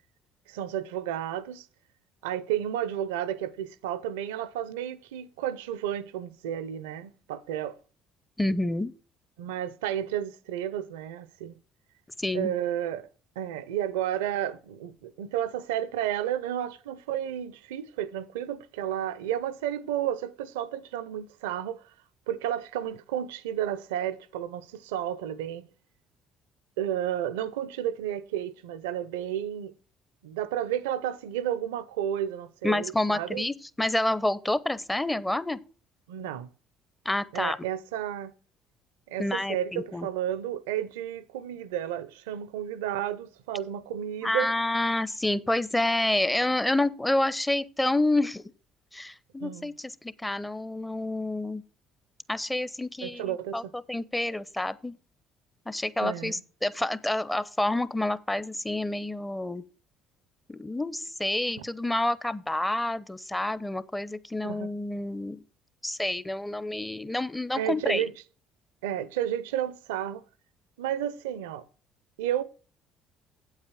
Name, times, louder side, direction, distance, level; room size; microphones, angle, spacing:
voice 1, 0.5-1.7 2.2-7.7 9.4-11.5 12.3-13.1 13.4-21.8 22.3-25.7 26.8-29.7 30.2-33.5 36.1-36.5 37.3-38.3 39.1-44.5 49.4-49.7 53.0-53.7 56.0-56.4 61.6-61.7 64.4-64.7 67.6-68.1 68.8-70.2 70.8-71.6 72.2-72.4, right 11 dB, 80° right, 0.6 m, -32 dB
voice 2, 8.4-8.9 12.2-12.5 32.6-35.6 37.0-37.6 39.2-40.1 44.2-48.5 48.9-51.6 52.3-55.0 55.7-59.6 60.5-65.4 65.8-68.1, left 1 dB, 10° left, 0.8 m, -28 dB
8.2 x 8.2 x 4.8 m
hypercardioid pair, 60°, 0 cm